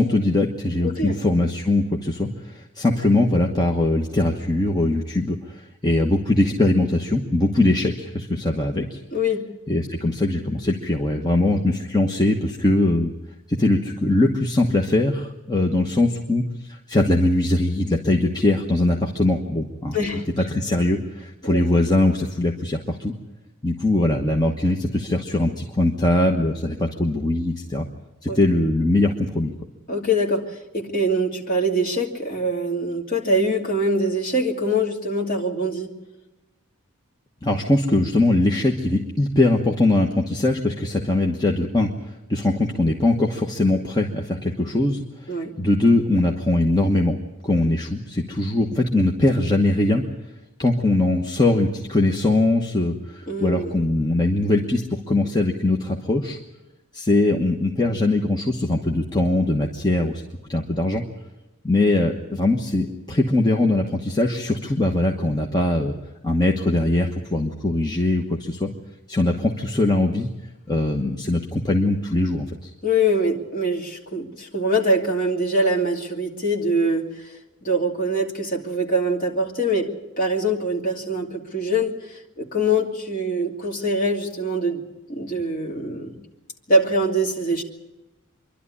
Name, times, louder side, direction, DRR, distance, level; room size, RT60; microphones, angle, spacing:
voice 1, 0.0-9.0 9.7-13.1 13.5-20.0 20.4-23.1 23.6-27.9 28.2-29.5 37.4-47.2 47.4-50.0 50.6-56.4 56.9-60.2 60.5-61.0 61.6-65.9 66.2-68.7 69.1-70.3 70.7-72.6, left 2 dB, 20° left, 0 dB, 1.2 m, -21 dB
voice 2, 0.8-1.2 9.1-9.4 19.9-20.2 21.4-21.6 28.3-28.4 29.9-35.9 45.3-45.5 53.3-53.7 72.8-77.1 77.6-79.9 80.2-84.8 85.1-86.2 86.7-87.6, equal, 40° left, -1 dB, 2.8 m, -23 dB
26.0 x 12.0 x 9.9 m, 1.0 s
head